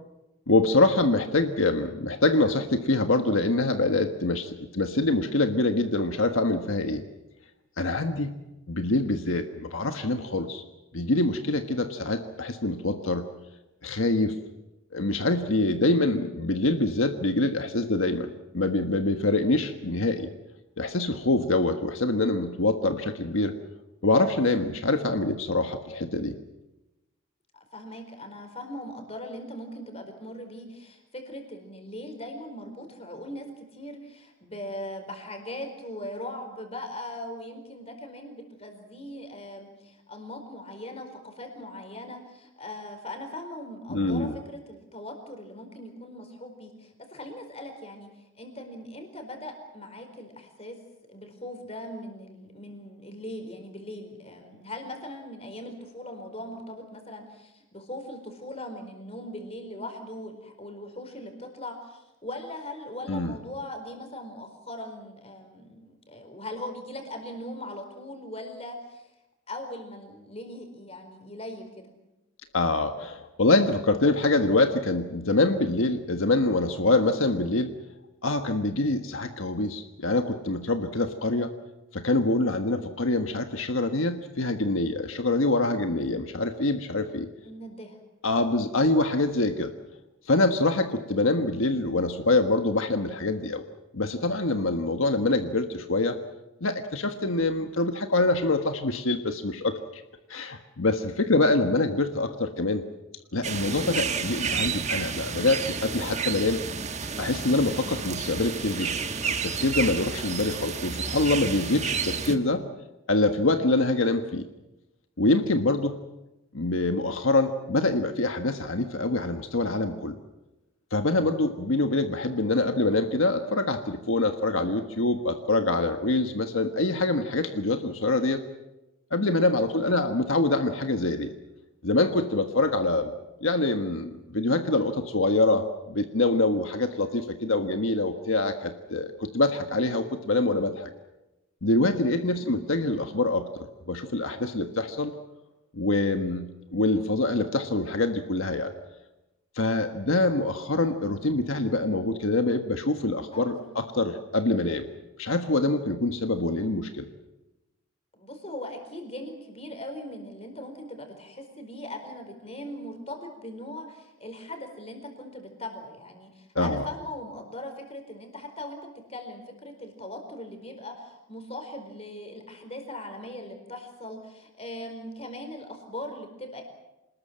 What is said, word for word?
وبصراحة محتاج محتاج نصيحتِك فيها برضه، لإنها بدأت تمش تمثّل لي مشكلة كبيرة جدًا ومش عارف أعمل فيها إيه. أنا عندي بالليل بالذات ما باعرفش أنام خالص، بييجي لي مشكلة كده بساعات باحس إنّي متوتّر، خايف، مش عارف ليه، دايمًا بالليل بالذات بييجي لي الإحساس ده دايمًا، ما بي ما بيفارقنيش نهائي، إحساس الخوف دوّة وإحساس إن أنا متوتّر بشكل كبير، ما باعرفش أنام، مش عارف أعمل إيه بصراحة في الحتّة دي. فاهماك، أنا فاهمة ومقدّرة اللي أنت ممكن تبقى بتمُر بيه، فكرة إن الليل دايمًا مربوط في عقول ناس كتير ب بحاجات ورعب بقى، ويمكن ده كمان بتغذّيه آمم، أنماط معيّنة وثقافات معيّنة، آآ، فأنا فاهمة ومقدّرة إمم. فكرة التوتر اللي ممكن يكون مصحوب بيك، بس خلّيني أسألك يعني أنت من إمتى بدأ معاك الإحساس بالخوف ده من ال من الليل، يعني بالليل، آمم، هل مثلًا من أيام الطفولة الموضوع مرتبط مثلًا بخوف الطفولة من النوم بالليل لوحده والح والوحوش اللي بتطلع، والّا هل والّا إمم. الموضوع جِه مثلًا مؤخرًا، آمم، آآ، وهل هو بييجي لك قبل النوم على طول والّا أول ما الليل ي يعني يليل كده؟ آه. والله أنتِ فكّرتيني بحاجة دلوقتي، كان زمان بالليل زمان وأنا صغير مثلًا بالليل آه، كان بييجي لي ساعات كوابيس، يعني أنا كنت متربّي كده في قرية، فكانوا بيقولوا عندنا في القرية مش عارف الشجرة ديّة فيها جنيّة، الشجرة دي وراها جنيّة، مش عارف إيه، مش عارف إيه. الندّاهة. آه بالض أيوه حاجات زي كده. فأنا بصراحة كنت بانام بالليل وأنا صغير برضه وباحلم بالحاجات دي أوي، بس طبعًا لمّا الموضوع لمّا أنا كبرت شوية، لأ اكتشفت إن كانوا بيضحكوا علينا عشان ما نطلعش بالليل بس مش أكتر. بس الفكرة بقى لمّا أنا كبرت أكتر كمان، لأ الموضوع بدأ يقلب عندي بقلق بقى، بدأت قبل حتى ما أنام أحس إن أنا بافكّر في مستقبلي كتير جدًا، التفكير ده ما بيروحش من بالي خالص، وسبحان الله ما بيزيدش التفكير ده إلا في الوقت اللي أنا هاجي أنام فيه. ويمكن برضه م مؤخرًا بدأ يبقى في أحداث عنيفة أوي على مستوى العالم كلّه. فأنا برضه بيني وبينِك باحب إن أنا قبل ما أنام كده أتفرّج على التليفون، أتفرّج على اليوتيوب، أتفرّج على الreels مثلًا، أي حاجة من الحاجات الفيديوهات القصيرة ديّة قبل ما أنام على طول، أنا متعوّد أعمل حاجة زي ديّة. زمان كنت باتفرّج على يعني امم، فيديوهات كده لقطط صغيّرة بتنونو وحاجات لطيفة كده وجميلة وبتاع، كانت كنت باضحك عليها وكنت بانام وأنا باضحك. دلوقتي لقيت نفسي متجه للأخبار أكتر، وباشوف الأحداث اللي بتحصل وآمم، والفظائع اللي بتحصل والحاجات دي كلّها يعني. فده مؤخرًا الروتين بتاعي اللي بقى موجود كده، أنا بقيت باشوف أنا الأخبار فاهماك. أكتر قبل ما أنام، مش عارف هو ده ممكن يكون سبب والّا إيه المشكلة؟ بُص، هو أكيد جانب كبير أوي من اللي أنت ممكن تبقى بتحس بيه قبل ما بتنام مرتبط بنوع الحدث اللي أنت كنت بتتابعه، يعني أنا آه. فاهمة ومقدّرة فكرة إن أنت حتى وأنت بتتكلم فكرة التوتر اللي بيبقى مصاحب للأحداث العالمية اللي بتحصل، آمم، كمان الأخبار اللي بتبقى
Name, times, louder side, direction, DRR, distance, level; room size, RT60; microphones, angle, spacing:
voice 1, 0.5-7.0 7.8-8.3 8.7-10.6 10.9-13.3 13.8-14.4 14.9-20.3 20.8-23.5 24.0-26.3 43.9-44.3 63.1-63.3 72.5-77.7 78.2-81.5 81.9-87.3 88.2-89.7 90.3-93.6 93.9-96.2 96.6-100.0 100.3-102.8 103.3-106.6 107.2-108.9 109.4-112.6 113.1-114.4 115.2-116.0 116.5-120.2 120.9-128.4 129.1-131.3 131.8-133.1 133.4-140.9 141.6-145.1 145.7-148.7 149.6-154.8 155.2-157.1 166.5-166.9, left 2 dB, 80° left, 7 dB, 1.5 m, -25 dB
voice 2, 27.7-50.8 51.1-69.1 69.5-71.9 87.4-88.0 112.4-112.7 129.7-129.9 142.2-142.6 153.3-153.9 158.1-168.8 169.1-176.6, left 1 dB, 30° left, 5 dB, 4.6 m, -40 dB
sound 1, 103.4-112.3, right 5 dB, 35° right, 1.4 m, -31 dB
27.0 x 20.0 x 7.6 m, 0.96 s
head